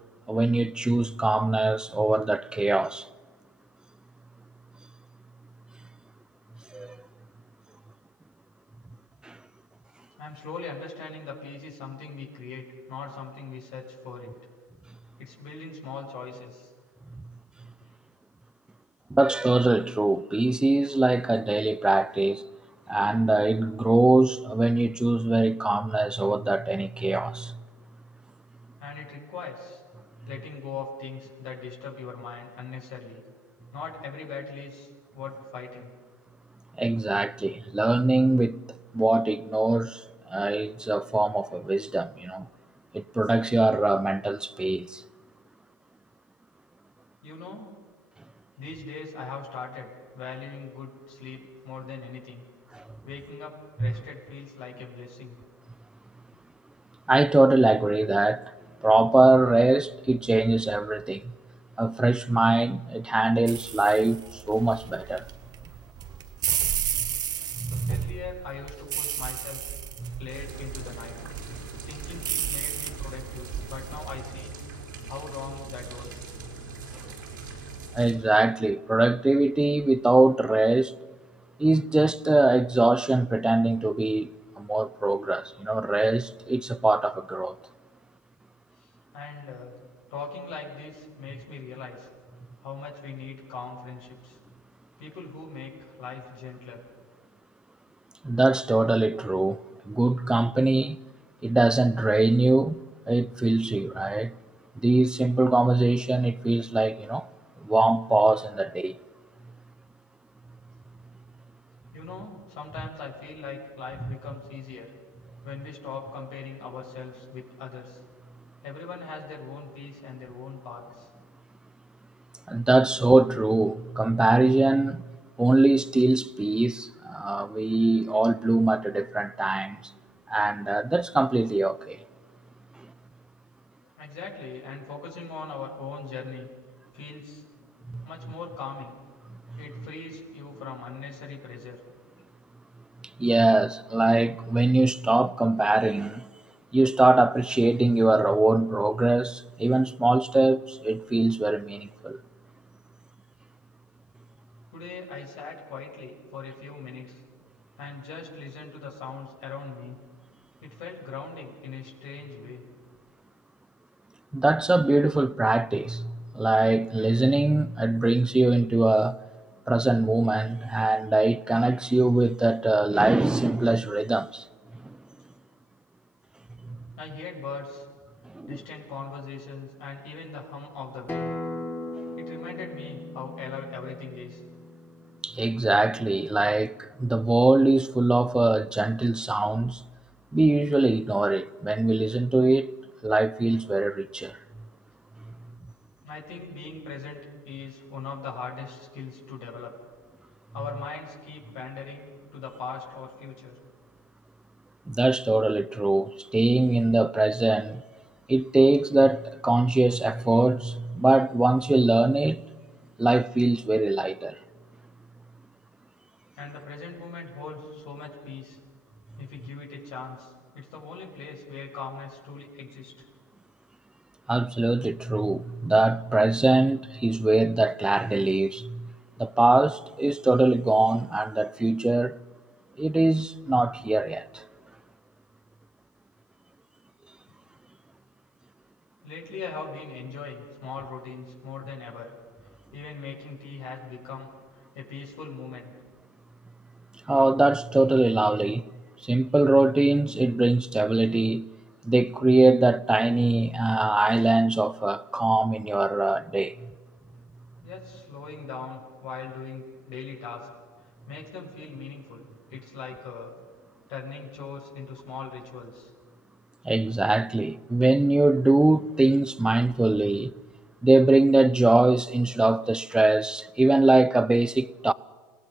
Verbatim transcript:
when you choose calmness over that chaos. I'm slowly understanding the peace is something we create, not something we search for it. It's built in small choices. That's totally true. Peace is like a daily practice, and uh, it grows when you choose very calmness over that any chaos. And it requires letting go of things that disturb your mind unnecessarily. Not every battle is worth fighting. Exactly. Learning with what ignores uh, is a form of a wisdom. You know, it protects your uh, mental space. You know, these days I have started valuing good sleep more than anything. Waking up rested feels like a blessing. I totally agree that proper rest it changes everything. A fresh mind it handles life so much better. Earlier, I used to push myself late into the night, thinking it made me productive, but now I see how wrong that was. Exactly. Productivity without rest is just uh, exhaustion pretending to be more progress. You know, rest it's a part of a growth. And uh, talking like this makes me realize how much we need calm friendships, people who make life gentler. That's totally true. Good company it doesn't drain you, it fills you, right? These simple conversation it feels like, you know, warm pause in the day. You know, sometimes I feel like life becomes easier when we stop comparing ourselves with others. Everyone has their own peace and their own paths. And that's so true. Comparison only steals peace. Uh, we all bloom at different times, and uh, that's completely okay. Exactly, and focusing on our own journey feels much more calming. It frees you from unnecessary pressure. Yes, like when you stop comparing, you start appreciating your own progress. Even small steps, it feels very meaningful. Today I sat quietly for a few minutes and just listened to the sounds around me. It felt grounding in a strange way. That's a beautiful practice. Like listening, it brings you into a present moment and it connects you with that uh, life's simplest rhythms. I heard birds, distant conversations, and even the hum of the wind. It reminded me how alive everything is. Exactly. Like the world is full of uh, gentle sounds. We usually ignore it. When we listen to it, life feels very richer. I think being present is one of the hardest skills to develop. Our minds keep wandering to the past or future. That's totally true. Staying in the present, it takes that conscious efforts, but once you learn it, life feels very lighter. And the present moment holds so much peace if we give it a chance. It's the only place where calmness truly exists. Absolutely true. That present is where that clarity lives. The past is totally gone, and that future, it is not here yet. Lately, I have been enjoying small routines more than ever. Even making tea has become a peaceful moment. Oh, that's totally lovely. Simple routines, it brings stability. They create that tiny uh, islands of uh, calm in your uh, day. Just slowing down while doing daily tasks makes them feel meaningful. It's like uh, turning chores into small rituals. Exactly. When you do things mindfully, they bring the joys instead of the stress, even like a basic task.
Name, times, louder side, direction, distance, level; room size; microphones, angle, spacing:
voice 1, 0.3-3.1 6.7-7.0 9.2-9.4 19.1-22.5 22.9-27.6 36.8-40.0 40.3-42.5 42.9-45.0 52.7-52.8 53.8-53.9 57.1-58.4 58.8-61.3 61.8-65.3 67.6-68.1 70.0-70.2 77.9-80.9 81.6-84.3 84.6-87.6 98.2-99.6 99.9-101.0 101.4-102.8 103.1-104.3 104.8-107.3 107.6-109.0 122.5-129.8 130.3-132.0 137.9-138.1 139.5-139.6 143.2-146.3 146.7-152.2 164.3-169.2 169.7-174.4 174.8-175.0 176.7-176.8 178.2-178.6 185.2-189.8 190.3-192.7 193.0-194.4 204.9-207.8 208.3-212.4 213.0-214.4 224.3-228.9 229.2-232.2 232.8-234.4 247.1-248.7 249.0-251.5 251.8-256.7 266.6-270.3 270.8-274.9, right 2 dB, 10° right, 0.7 m, -22 dB
voice 2, 10.2-14.3 15.2-16.7 28.8-29.8 30.3-33.2 33.7-34.9 35.1-35.9 47.2-47.7 48.6-52.4 53.0-55.4 67.9-69.6 70.2-71.2 71.8-74.6 75.1-76.3 88.8-89.7 90.1-92.1 92.6-94.4 95.0-96.8 111.9-114.9 115.4-118.0 118.6-121.1 129.8-130.1 133.8-136.5 136.9-137.4 138.0-138.9 139.6-141.8 154.7-157.2 157.8-160.0 160.6-162.6 177.0-177.9 178.5-181.3 182.2-184.4 196.0-197.2 197.4-199.7 200.5-203.6 216.3-218.6 219.2-223.0 239.0-242.1 242.7-244.3 244.7-245.7 257.6-260.5 261.1-262.2 262.5-263.3 263.9-265.9, left 5 dB, 60° left, 6.5 m, -40 dB
sound 1, 63.5-74.2, right 10 dB, 40° right, 1.5 m, -33 dB
sound 2, 70.3-78.1, right 4 dB, 90° right, 4.4 m, -41 dB
Acoustic guitar, 181.1-186.3, left 2 dB, 20° left, 3.2 m, -38 dB
29.0 x 18.0 x 5.6 m
hypercardioid pair, 90°, 10 cm